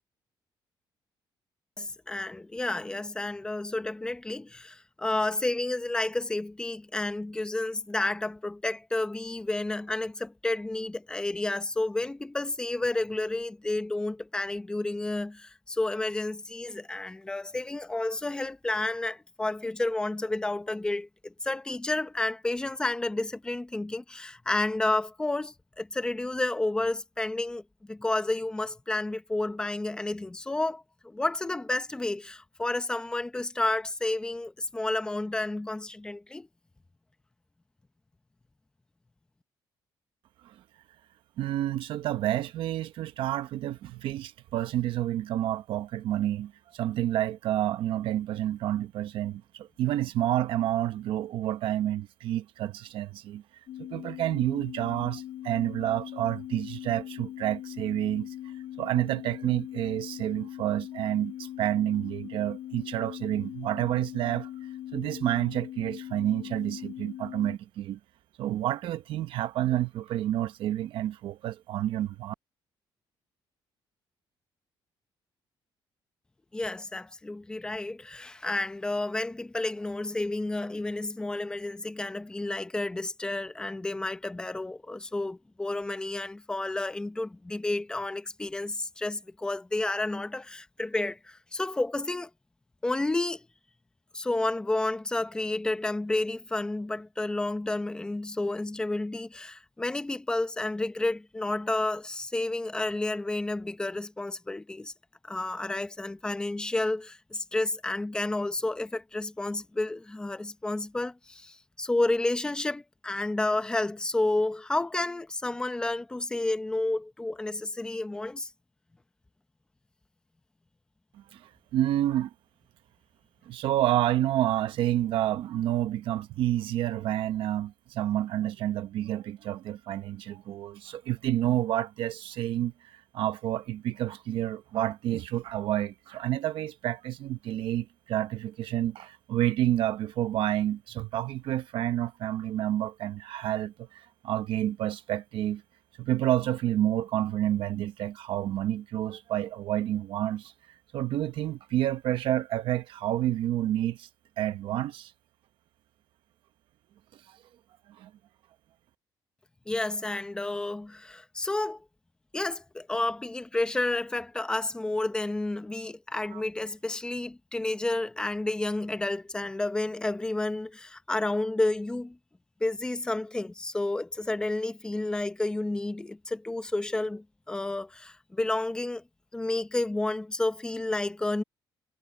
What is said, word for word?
And yeah, yes, and uh, so definitely uh, saving is like a safety and cushions that uh, protect uh, we when unaccepted need areas. So when people save uh, regularly, they don't panic during uh, so emergencies, and uh, saving also help plan for future wants without a guilt. It's a teacher and patience and a disciplined thinking, and uh, of course it's a reduce uh, overspending because uh, you must plan before buying anything. So what's the best way for someone to start saving small amount and constantly? Mm, so the best way is to start with a fixed percentage of income or pocket money, something like uh, you know ten percent, twenty percent. So even small amounts grow over time and teach consistency. So people can use jars, envelopes, or digital apps to track savings. So another technique is saving first and spending later instead of saving whatever is left. So this mindset creates financial discipline automatically. So, what do you think happens when people ignore saving and focus only on one? Yes, absolutely right. And uh, when people ignore saving, uh, even a small emergency kind of feel like a distur, and they might uh, borrow, uh, so borrow money and fall uh, into debate on experience stress because they are uh, not uh, prepared. So focusing only so on wants uh, create a temporary fun but a long term in so instability. Many peoples and regret not uh, saving earlier when a bigger responsibilities uh, arrives, and financial stress and can also affect responsible uh, responsible so relationship and uh, health. So how can someone learn to say no to unnecessary wants? Mm, so uh, you know uh, saying uh, no becomes easier when uh, someone understands the bigger picture of their financial goals. So if they know what they're saying uh, for, it becomes clear what they should avoid. So another way is practicing delayed gratification, waiting uh, before buying. So talking to a friend or family member can help uh, gain perspective. So people also feel more confident when they track how money grows by avoiding wants. So, do you think peer pressure affect how we view needs and wants? Yes, and uh, so yes, uh, peer pressure affect us more than we admit, especially teenager and young adults. And uh, when everyone around uh, you busy something, so it's a suddenly feel like uh, you need it's a too social uh, belonging make a want so feel like a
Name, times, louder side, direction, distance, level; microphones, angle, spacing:
voice 1, 1.8-36.5 76.5-92.3 92.8-93.5 94.1-104.9 105.2-118.5 159.7-161.8 162.3-172.2 172.6-179.0 179.3-181.4, left 2 dB, 10° left, 0.9 m, -31 dB
voice 2, 41.4-53.4 53.8-58.3 58.8-64.5 64.9-68.0 68.4-72.3 121.3-122.3 123.5-145.6 146.0-150.5 150.9-154.1 154.4-155.1 158.0-158.1 166.3-166.4, right 13 dB, 75° right, 1.1 m, -29 dB
sound 1, 53.7-67.6, left 12 dB, 45° left, 0.5 m, -41 dB
cardioid pair, 175°, 9 cm